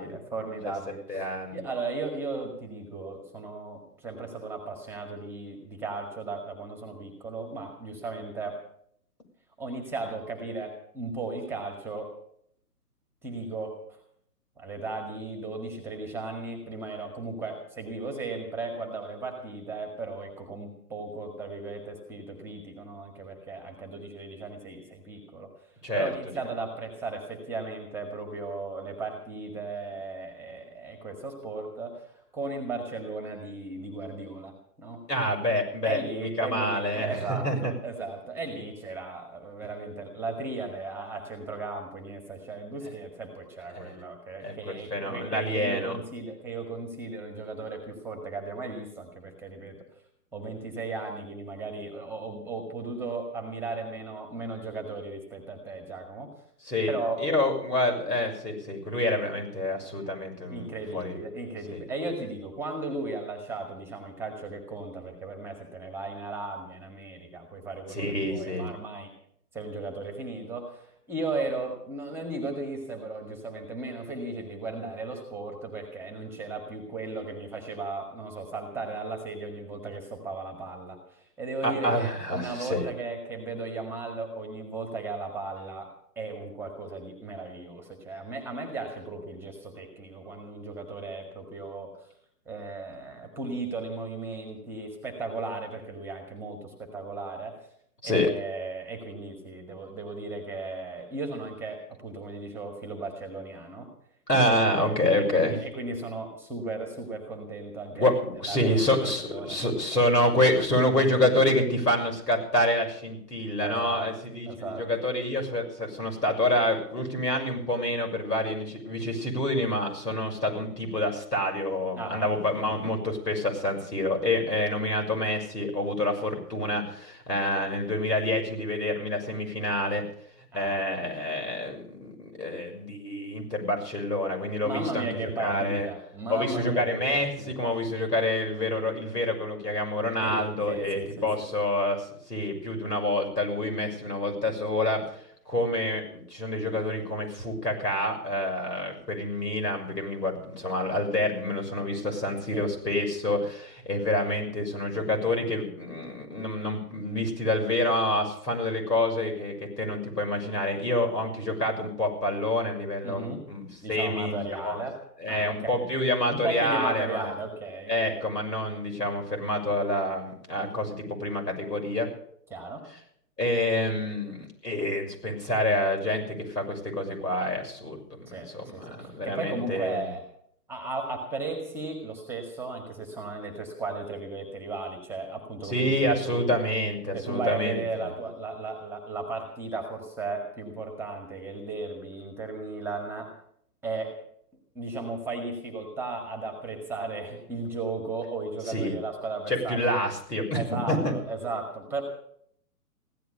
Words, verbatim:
forni da sette anni. Allora, io, io ti dico, sono sempre stato un appassionato di, di calcio da, da quando sono piccolo, ma giustamente ho iniziato a capire un po' il calcio, ti dico, all'età di dodici tredici anni, prima ero, comunque seguivo sempre, guardavo le partite, però ecco con poco, tra virgolette, spirito critico, no? Anche perché anche a dodici tredici anni sei, sei piccolo. Certo. Però ho iniziato ad apprezzare effettivamente proprio le partite e, e questo sport con il Barcellona di, di Guardiola, no? Ah beh, beh, lì, mica male. Esatto, esatto. E lì c'era veramente la triade a, a centrocampo, Iniesta, Xavi, Busquets, e poi c'era quello che, che, che, che, l'alieno. Che, che io considero il giocatore più forte che abbia mai visto, anche perché, ripeto, ho ventisei anni, quindi magari ho, ho potuto ammirare meno, meno giocatori rispetto a te, Giacomo. Sì, però io guarda, eh, sì, sì, lui era veramente assolutamente incredibile, fuori. incredibile. Sì. E io ti dico, quando lui ha lasciato, diciamo, il calcio che conta, perché per me se te ne vai in Arabia, in America, puoi fare quello sì, che vuoi, sì. ma ormai sei un giocatore finito. Io ero, non dico triste, però giustamente meno felice di guardare lo sport perché non c'era più quello che mi faceva, non so, saltare dalla sedia ogni volta che stoppava la palla. E devo dire ah, che una volta sì. che, che vedo Yamal, ogni volta che ha la palla è un qualcosa di meraviglioso. Cioè, a me, a me piace proprio il gesto tecnico, quando un giocatore è proprio eh, pulito nei movimenti, spettacolare, perché lui è anche molto spettacolare. Sì. E, e quindi sì, devo, devo dire che io sono anche, appunto, come ti dicevo, filo barcelloniano. Ah, ok, e, ok. E quindi sono super, super contento anche wow, di sì, so, so, so, sono, que, sono quei giocatori che ti fanno scattare la scintilla, no? Si dice, esatto. giocatori, io sono stato, ora, negli ultimi anni un po' meno per varie vicissitudini, ma sono stato un tipo da stadio, ah, andavo ma, molto spesso a San Siro e eh, nominato Messi, ho avuto la fortuna eh, nel duemiladieci di vedermi la semifinale eh, eh, di Inter-Barcellona, quindi l'ho Mamma visto anche giocare, ho visto mia. giocare Messi, come ho visto giocare il vero, il vero che lo chiamiamo Ronaldo, sì, e sì, ti sì, posso, sì, più di una volta lui, Messi una volta sola, come ci sono dei giocatori come Fukaka eh, per il Milan, perché mi guardo, insomma, al derby me lo sono visto a San Siro spesso, e veramente sono giocatori che mh, non, non, visti dal vero fanno delle cose che, che te non ti puoi immaginare. Io ho anche giocato un po' a pallone a livello mm-hmm. semi, diciamo, eh, un okay. po' più di amatoriale, di ma, okay. ecco, ma non, diciamo, fermato alla, a cose tipo prima categoria. Chiaro. E, e pensare a gente che fa queste cose qua è assurdo, sì, insomma, sì, sì. veramente. Apprezzi lo stesso anche se sono nelle tre squadre tra virgolette rivali, cioè appunto sì, assolutamente, assolutamente. La, tua, la, la, la partita forse più importante, che è il derby Inter-Milan, è, diciamo, fai difficoltà ad apprezzare il gioco o i giocatori sì, della squadra avversaria. C'è più l'astio. Esatto, esatto. Per...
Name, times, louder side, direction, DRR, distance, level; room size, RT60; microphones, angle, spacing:
voice 1, 0.0-8.6 9.6-12.1 13.2-14.0 14.6-25.5 25.9-35.1 35.8-49.8 50.3-56.3 56.9-57.2 60.0-60.1 60.5-69.1 69.5-85.9 86.2-92.1 92.5-97.6 98.0-103.9 104.8-105.0 105.3-108.1 108.4-108.8 109.3-110.0 113.6-114.1 114.5-114.9 122.0-122.3 122.6-122.7 130.5-130.9 134.6-137.7 140.2-141.5 152.5-152.7 163.0-163.4 163.8-165.0 165.3-165.8 166.3-168.2 172.5-172.9 178.3-180.2 180.7-186.4 187.1-193.3 193.8-194.2 194.8-199.9 200.5-202.0, right 3 dB, 5° right, 5 dB, 1.9 m, -36 dB
voice 2, 1.1-1.6 25.8-26.1 35.1-37.7 43.7-44.0 44.4-46.0 56.6-61.2 61.7-61.8 67.9-68.7 81.6-82.8 98.0-98.3 104.3-105.6 107.9-130.0 130.5-135.9 136.3-164.8 165.2-167.3 167.9-172.1 173.4-180.1 185.6-187.8 198.7-198.9 199.5-201.1, left 1 dB, 85° left, 2 dB, 6.8 m, -28 dB
16.0 x 12.5 x 6.8 m, 0.66 s
figure-of-eight pair, 140°, 47 cm